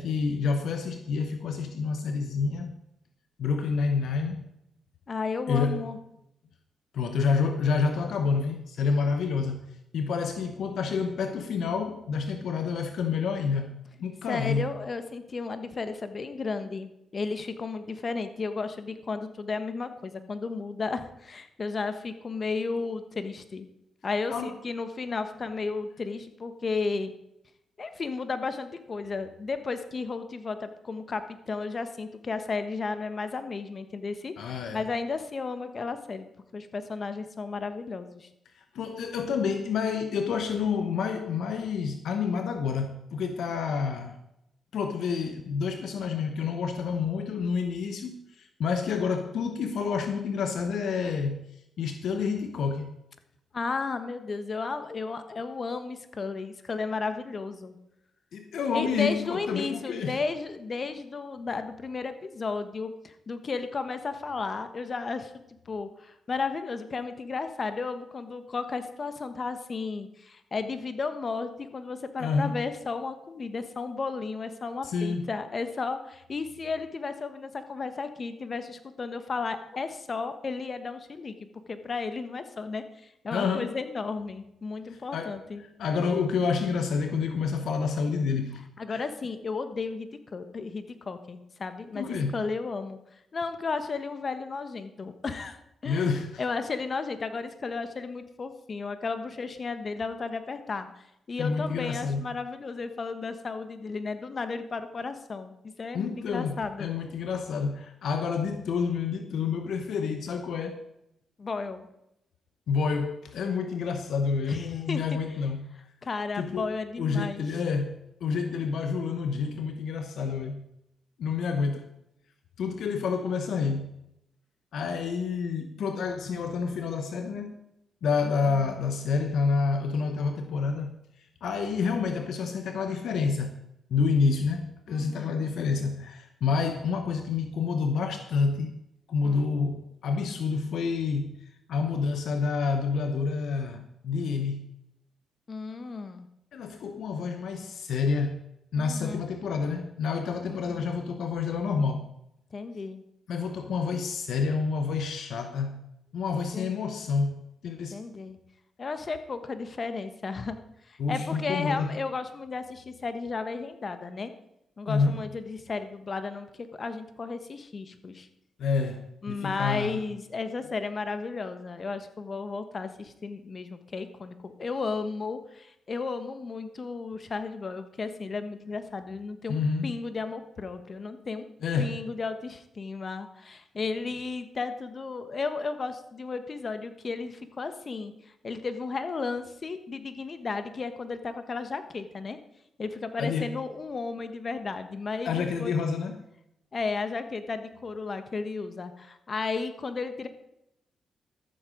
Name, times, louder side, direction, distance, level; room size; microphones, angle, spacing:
voice 1, 0.0-2.8 3.4-4.5 5.5-5.9 6.9-13.7 14.0-14.7 24.3-24.6 34.4-34.8 38.6-44.2 44.7-51.5 51.8-52.9 58.3-60.2 72.2-72.6 74.8-75.3 83.3-83.7 84.8-89.0 91.9-92.4 95.8-96.4 101.4-102.3 105.9-110.8 112.7-115.7 116.4-116.7 117.0-120.6 121.2-121.9 122.6-124.0 124.7-127.6 128.0-131.0 131.4-133.6 133.9-138.7 139.1-141.4 141.7-144.7 146.5-148.4 148.7-152.1 153.3-155.8 156.1-158.0 161.0-162.0 164.9-165.2 168.6-170.0 179.5-180.0 181.6-182.1 193.2-193.6 195.2-196.2, left 5 dB, 80° left, 0.9 m, -29 dB
voice 2, 5.1-6.0 14.3-23.7 24.0-27.1 27.8-36.3 36.5-38.3 53.5-57.8 58.7-65.3 65.6-81.3 81.7-85.6 88.8-96.1 96.4-106.9 111.4-111.9 114.5-115.2 116.0-117.4 128.5-128.7 134.9-135.3 139.2-139.4 145.5-146.3 148.8-149.2 150.5-150.8 152.5-153.0 156.5-157.0 157.9-158.4 158.8-160.6 160.9-164.3 164.8-168.3 169.2-181.4 181.8-188.1 188.4-192.4 192.8-195.8 196.7-200.3, left 4 dB, 50° left, 1.3 m, -34 dB
13.5 x 7.7 x 5.1 m
supercardioid pair, 55°, 0 cm